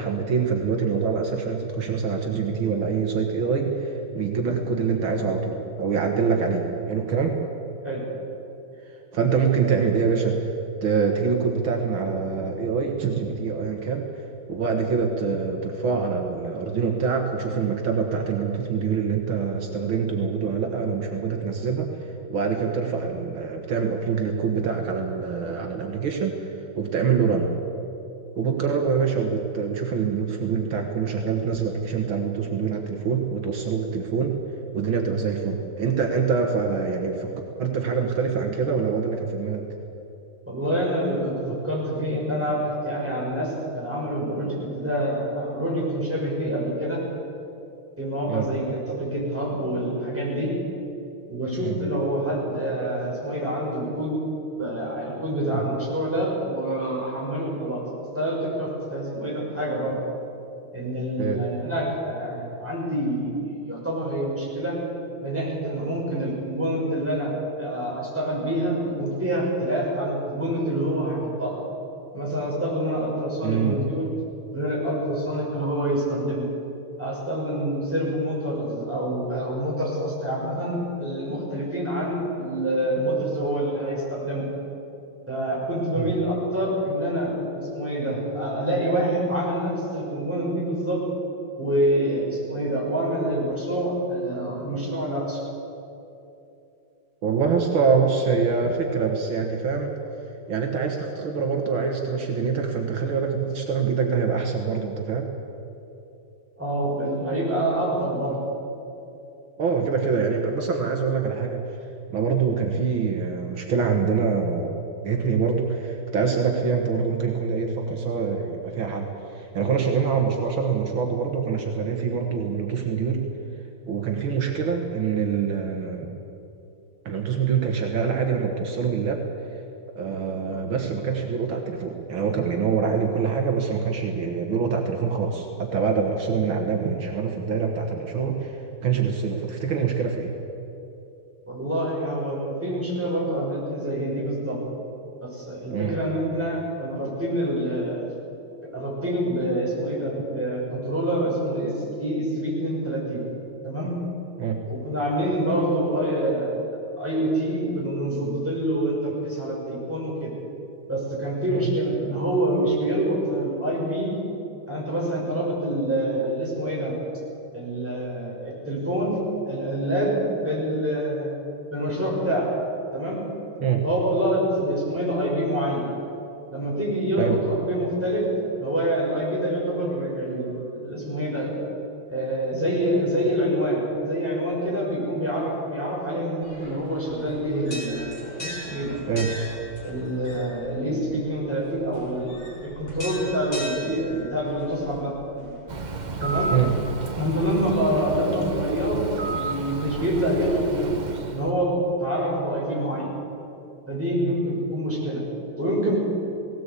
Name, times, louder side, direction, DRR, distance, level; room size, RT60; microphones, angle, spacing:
voice 1, 0.0-7.4 9.1-10.5 10.8-14.1 14.5-27.5 28.4-34.4 34.7-37.3 37.6-39.7 48.3-48.5 51.6-51.8 55.5-55.7 61.2-61.4 73.4-73.8 85.9-86.1 97.2-99.9 100.5-105.3 109.6-111.6 112.1-114.8 115.0-123.2 123.9-126.1 127.1-129.2 129.9-140.3 145.7-146.0 154.4-154.6 161.5-161.7 173.6-173.8 177.2-177.4 189.1-189.3 196.5-196.7, right 6 dB, 70° right, 2 dB, 2.3 m, -25 dB
voice 2, 40.5-44.5 44.7-47.0 48.0-50.5 51.3-54.1 54.6-57.8 58.1-59.9 60.7-64.8 65.2-71.5 72.1-74.1 74.5-76.4 77.0-84.4 85.3-91.0 91.6-95.4 106.6-108.4 141.5-144.6 145.2-148.0 148.6-151.7 152.0-153.2 153.6-154.0 154.7-156.6 156.9-160.3 160.9-164.1 164.7-166.9 167.5-169.2 169.4-171.4 171.7-172.5 172.9-173.2 173.8-175.9 176.5-178.2 178.6-181.5 182.1-189.0 189.8-192.4 192.8-195.1 196.2-196.5 197.2-199.1 199.4-201.0 201.3-203.1 203.9-205.2 205.6-206.0, right 1 dB, 5° right, -5 dB, 6.1 m, -26 dB
sound 1, 186.4-200.9, left 1 dB, 25° left, 5.1 m, -41 dB
Bird, 195.7-201.5, right 3 dB, 40° right, 0.6 m, -32 dB
18.5 x 18.0 x 8.4 m, 2.7 s
omnidirectional pair, 2.3 m